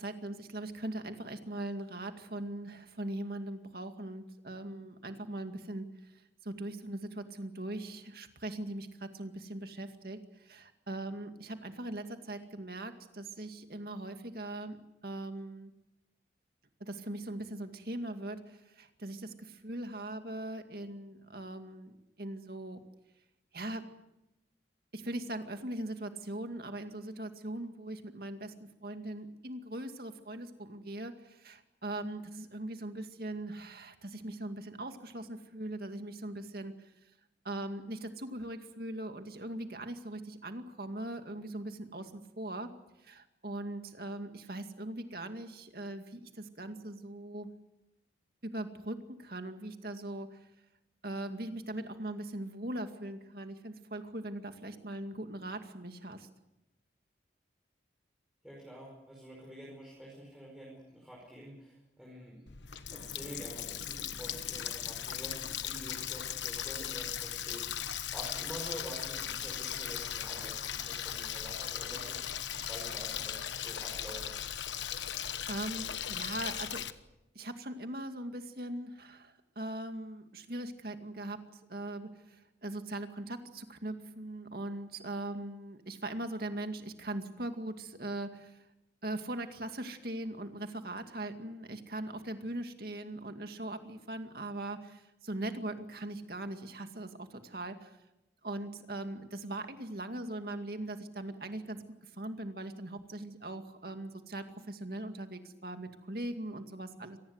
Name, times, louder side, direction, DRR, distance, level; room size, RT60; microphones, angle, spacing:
voice 1, 0.0-5.8 6.4-14.8 15.0-15.7 16.8-22.8 23.5-23.9 24.9-28.5 28.8-36.7 37.4-42.7 43.0-47.5 48.4-50.4 51.0-56.3 75.0-76.9 77.3-81.4 81.7-88.6 89.0-98.0 98.4-107.2, right 1 dB, 55° right, 7 dB, 2.2 m, -40 dB
voice 2, 58.4-62.4 62.9-74.4, equal, 5° right, -4 dB, 5.2 m, -48 dB
Water tap faucet, 62.5-76.9, left 10 dB, 90° left, 1.2 m, -38 dB
25.5 x 19.0 x 8.0 m, 0.91 s
head